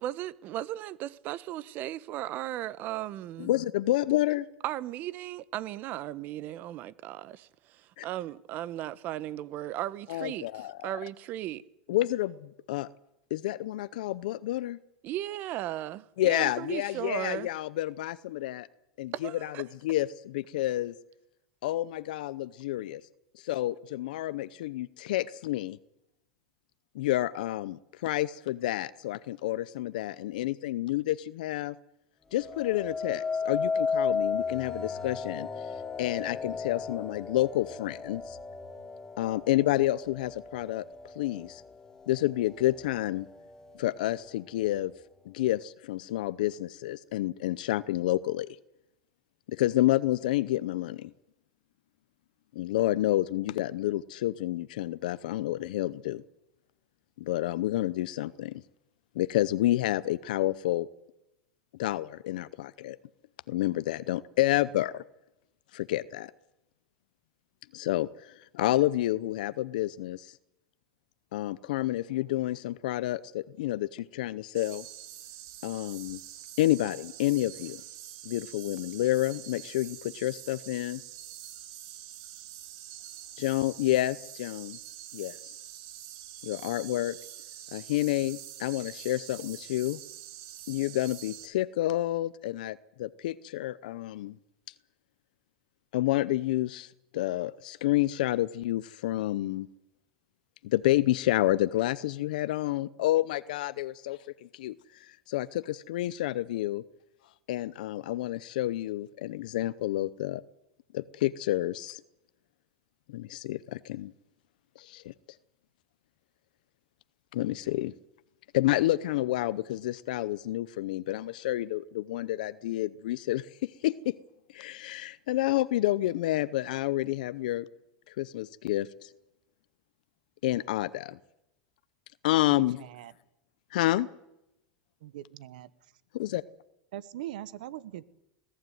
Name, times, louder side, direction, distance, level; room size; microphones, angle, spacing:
voice 1, 0.0-3.5 4.6-11.6 15.0-17.5 19.1-19.6, right 13 dB, 45° right, 0.9 m, -36 dB
voice 2, 3.4-4.5 8.0-8.1 10.1-10.9 11.9-12.9 13.3-14.8 16.2-18.7 19.0-20.9 21.6-23.0 23.3-25.8 26.9-31.7 32.3-35.7 36.0-38.4 39.2-40.8 41.2-41.6 42.1-43.3 43.7-44.9 45.3-48.5 49.5-51.1 52.5-56.2 57.2-58.6 59.1-60.9 61.8-63.0 63.5-65.0 65.7-66.3 67.7-70.4 71.3-74.8 75.6-76.2 76.6-77.8 78.2-81.0 83.4-84.8 85.1-85.6 86.4-87.2 87.7-90.0 90.7-94.4 95.9-99.7 100.6-106.8 107.5-110.4 110.9-112.0 113.1-114.1 114.8-115.1 117.3-117.9 118.5-124.2 124.5-127.7 128.1-129.1 130.4-131.2 132.2-132.8 133.7-134.1 136.1-136.4, left 15 dB, 80° left, 0.7 m, -29 dB
sound 1, 32.4-41.5 42.1-42.5, left 5 dB, 15° left, 1.7 m, -34 dB
sound 2, 74.5-91.5, right 12 dB, 60° right, 2.9 m, -46 dB
voice 3, 135.0-135.7 136.9-138.0, right 13 dB, 80° right, 1.1 m, -40 dB
21.0 x 15.0 x 9.3 m
supercardioid pair, 135°, 4 cm